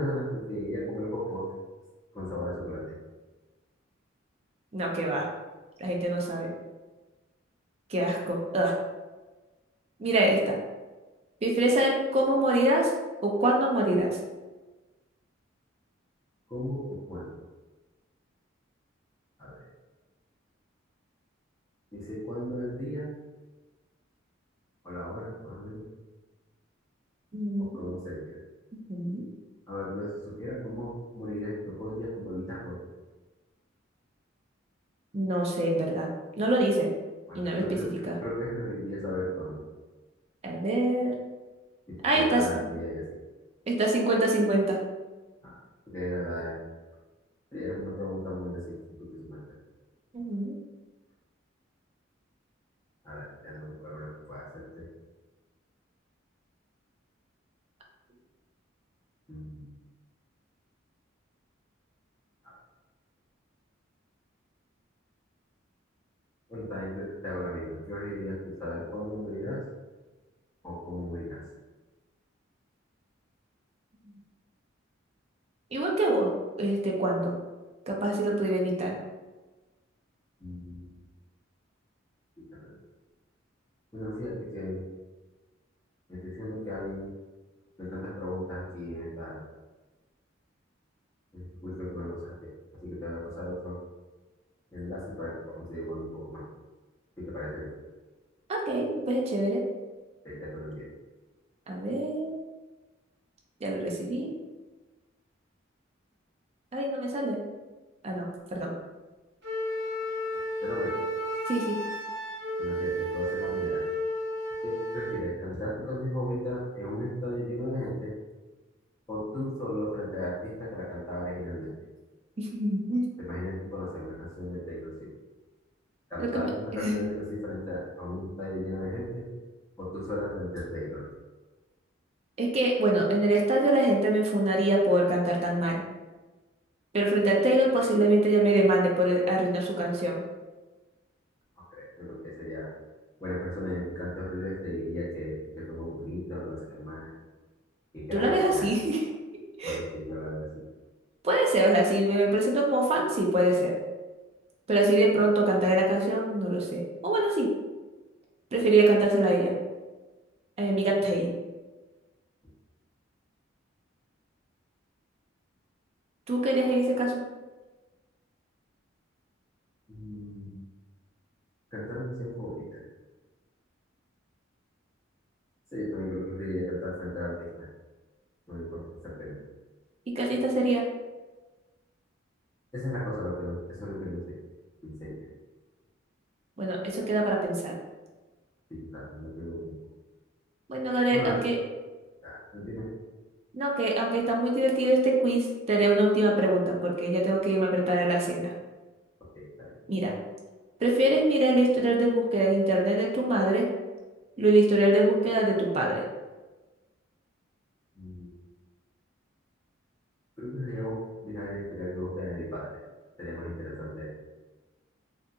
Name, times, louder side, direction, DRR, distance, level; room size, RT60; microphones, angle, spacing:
voice 1, 0.0-1.4 2.1-2.9 16.5-17.3 19.4-19.6 21.9-23.1 24.8-25.8 27.6-28.4 29.7-32.8 37.3-37.9 38.2-39.6 41.9-43.0 45.4-45.6 45.9-46.6 47.5-48.6 48.9-49.4 53.0-54.9 59.3-59.7 62.4-62.5 66.5-69.6 70.6-71.4 80.4-81.0 82.5-82.7 83.9-84.8 86.1-87.0 87.8-89.4 91.3-92.5 92.8-93.8 94.7-96.4 97.2-97.7 100.2-100.9 110.6-110.9 112.6-113.8 114.6-118.1 119.1-121.7 123.2-125.1 126.1-129.3 129.8-131.0 141.7-142.7 143.2-147.1 147.9-148.7 149.6-150.6 169.9-170.6 171.7-172.8 175.7-177.7 178.5-179.3 182.7-184.2 184.8-185.2 188.7-189.8 191.1-191.4 192.2-192.9 199.3-199.7 207.9-208.3 210.4-212.7 213.2-214.1, left 1 dB, 15° left, -9 dB, 0.7 m, -36 dB
voice 2, 4.7-5.3 5.8-6.5 7.9-8.7 10.0-10.6 11.4-12.9 13.2-14.1 27.3-27.9 28.7-29.3 35.1-36.1 36.4-36.9 37.3-37.6 38.0-38.2 40.4-41.1 42.0-42.4 43.7-44.8 50.1-50.6 75.7-76.3 76.6-77.4 77.9-79.0 98.5-99.6 101.7-102.4 103.6-104.3 106.7-107.4 108.0-108.7 111.5-111.8 122.4-123.1 126.2-126.9 132.4-135.8 136.9-140.2 148.1-149.0 149.6-149.8 151.2-153.8 154.7-157.5 158.5-159.5 160.6-161.3 166.3-167.2 180.2-180.8 186.6-187.7 190.7-191.6 193.5-198.5 199.9-200.1 200.8-203.7 204.4-206.0, right 1 dB, 30° right, 0 dB, 0.4 m, -25 dB
Wind instrument woodwind instrument, 109.4-115.2, equal, 55° right, 0.8 m, -32 dB
2.7 x 2.4 x 2.3 m, 1.2 s
head